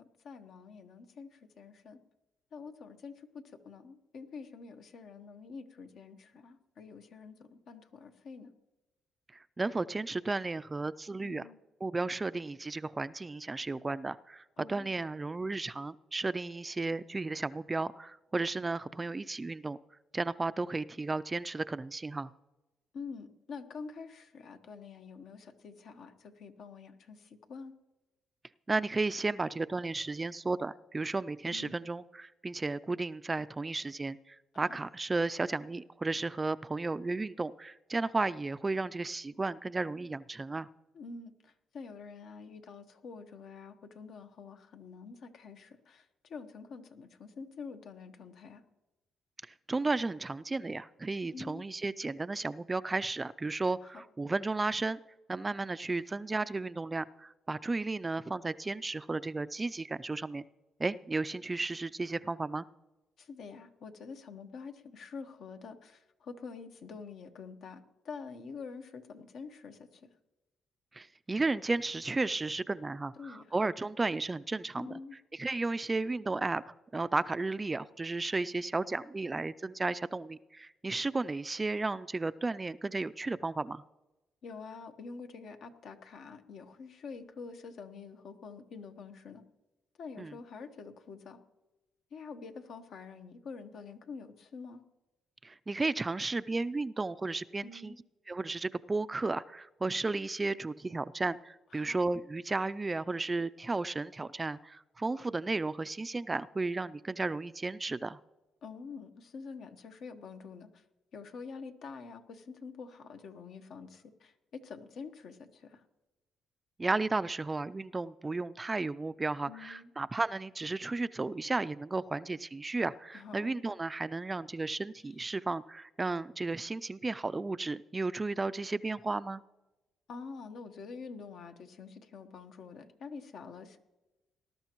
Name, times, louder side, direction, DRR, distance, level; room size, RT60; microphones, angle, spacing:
voice 1, 0.0-2.0 2.5-8.5 11.2-11.6 14.6-15.0 22.9-27.7 31.5-31.8 34.5-34.8 40.9-48.6 51.3-51.6 53.8-54.0 63.2-70.1 73.2-73.5 74.8-75.1 84.4-89.4 90.0-91.4 92.1-94.8 97.6-98.0 101.7-102.0 108.6-110.8 111.1-115.8 119.5-119.9 123.1-123.6 125.0-125.1 130.1-133.8, left 5 dB, 70° left, 7 dB, 1.1 m, -47 dB
voice 2, 9.6-11.4 11.8-19.8 20.1-22.3 28.7-40.7 49.7-55.0 55.3-60.4 60.8-62.7 70.9-74.9 75.3-76.6 76.9-83.8 90.2-90.4 95.4-97.9 98.3-108.2 116.8-129.4, right 3 dB, 25° right, 14 dB, 0.3 m, -34 dB
19.5 x 12.0 x 3.0 m, 1.0 s
cardioid pair, 90°, 0 cm